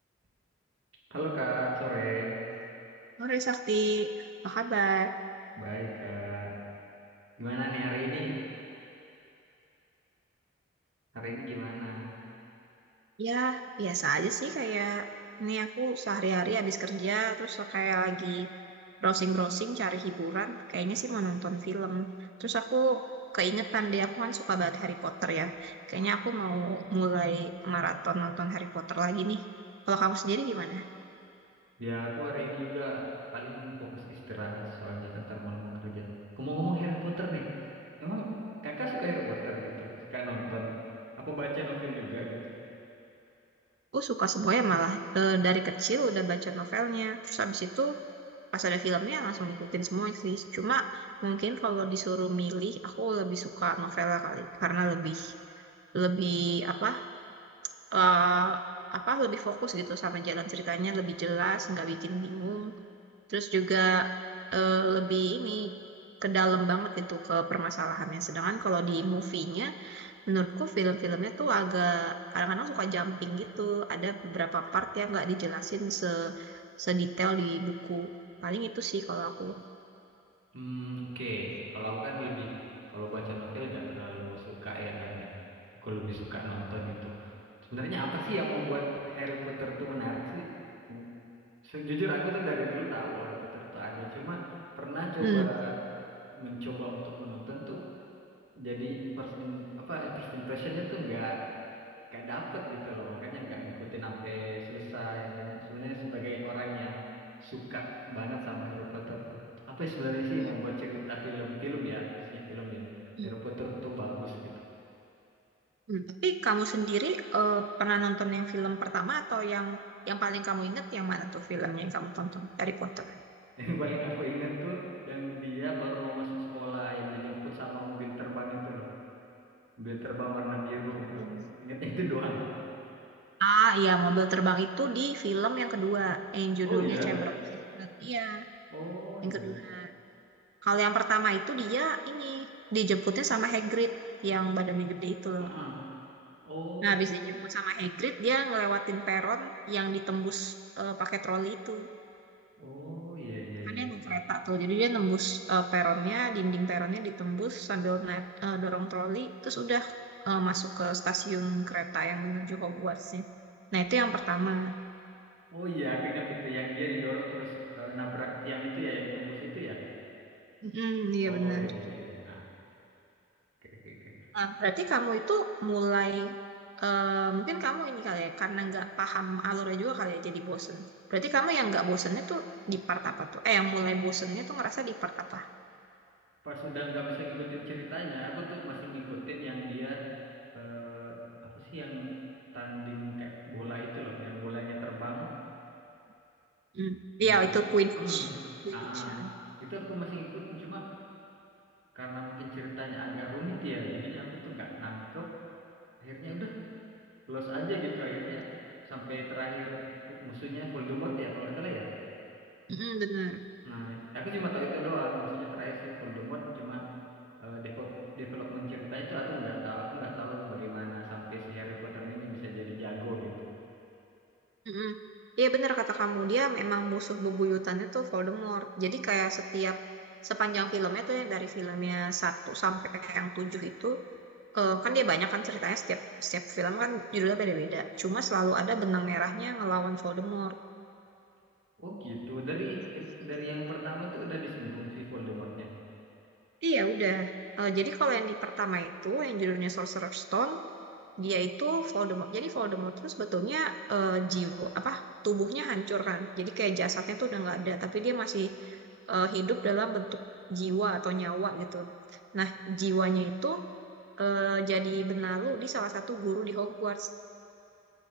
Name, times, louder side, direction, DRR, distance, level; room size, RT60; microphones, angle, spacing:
voice 1, 1.1-2.4 5.5-6.5 7.4-8.3 11.1-12.1 15.0-15.1 31.8-36.1 36.4-37.7 38.0-38.3 38.6-40.7 41.2-42.5 80.5-82.5 82.9-85.3 85.8-87.3 87.7-90.5 90.9-91.0 91.6-95.8 96.3-97.8 98.6-101.4 102.1-107.1 107.4-109.4 109.7-112.9 113.2-114.5 123.6-128.9 129.8-132.5 136.7-137.2 138.7-139.6 145.4-145.8 146.5-147.1 152.6-154.0 165.5-169.8 171.3-172.5 173.6-174.0 186.4-190.1 190.5-192.1 192.5-195.3 197.2-197.5 198.0-198.3 198.7-199.3 199.6-200.9 202.0-205.3 206.0-206.6 207.3-208.5 208.9-209.8 210.1-211.9 213.6-216.9 217.4-223.4 241.8-245.7, right 1 dB, 85° right, -4 dB, 1.8 m, -36 dB
voice 2, 3.2-4.1 4.4-5.1 13.2-15.0 15.4-18.5 19.0-22.1 22.4-23.0 23.3-29.4 29.9-30.9 43.9-47.9 48.5-55.3 55.9-57.1 57.9-58.6 58.9-62.7 63.3-64.1 64.5-65.7 66.2-78.1 78.4-79.5 95.2-95.5 113.2-113.3 115.9-119.8 120.1-123.1 131.0-131.5 133.4-138.5 139.2-139.9 140.6-143.9 144.2-145.5 146.8-151.9 153.7-159.9 160.3-163.3 163.7-164.7 170.6-171.7 174.3-176.3 176.8-185.5 196.7-198.3 198.6-199.3 212.7-213.4 224.7-225.0 225.4-229.8 230.2-234.0 234.5-240.6 246.6-247.3 247.6-250.6 251.2-258.8 259.1-260.1 260.5-261.9 262.3-263.6 264.2-267.2, right 4 dB, 60° right, 9 dB, 0.4 m, -30 dB
25.0 x 8.6 x 2.4 m, 2.7 s
head